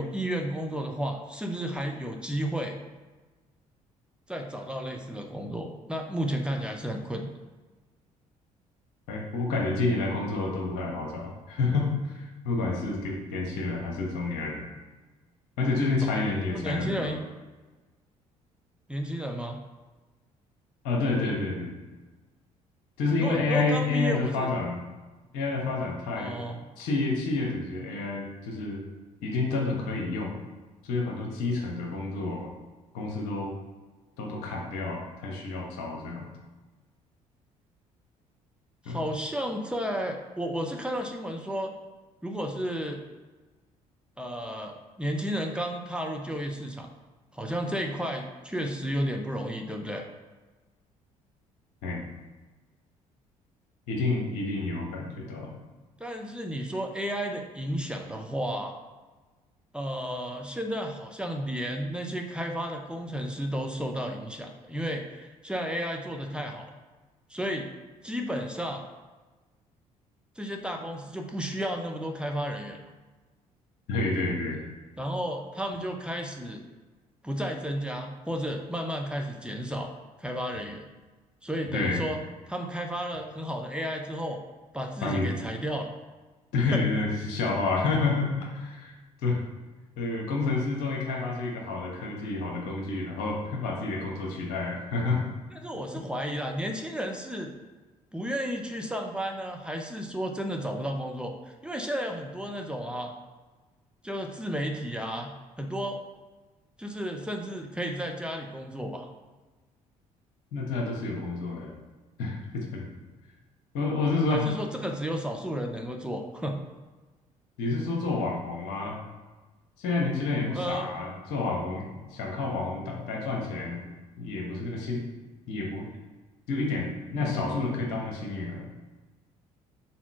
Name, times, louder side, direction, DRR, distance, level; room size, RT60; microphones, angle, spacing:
voice 1, 0.0-2.8 4.3-7.3 16.5-17.2 18.9-19.6 23.2-24.5 26.1-26.6 38.8-41.7 42.2-43.0 44.2-46.9 47.3-50.0 56.0-58.7 59.7-66.7 67.3-67.7 68.0-68.8 70.4-72.8 75.0-76.6 77.2-79.9 80.2-80.8 81.4-82.2 82.5-84.4 84.7-85.9 86.7-86.8 95.6-97.5 98.1-103.1 104.0-105.3 105.6-106.0 106.8-109.1 114.3-116.6 120.5-120.9, equal, 5° right, 2 dB, 0.9 m, -32 dB
voice 2, 9.1-14.6 15.6-17.1 20.8-21.7 23.0-24.8 25.3-26.3 26.8-28.8 29.2-30.4 30.8-32.5 32.9-33.5 34.2-36.3 38.8-39.0 51.8-52.1 53.9-55.5 73.9-74.6 81.7-82.0 85.0-85.3 86.5-88.9 89.2-89.4 90.0-95.2 110.5-111.8 112.2-112.9 113.7-114.4 117.6-119.0 119.8-123.8 124.2-125.0 125.5-125.9 126.5-128.7, left 3 dB, 65° left, -1 dB, 1.2 m, -29 dB
4.3 x 4.3 x 5.6 m, 1.3 s
figure-of-eight pair, 50°, 18 cm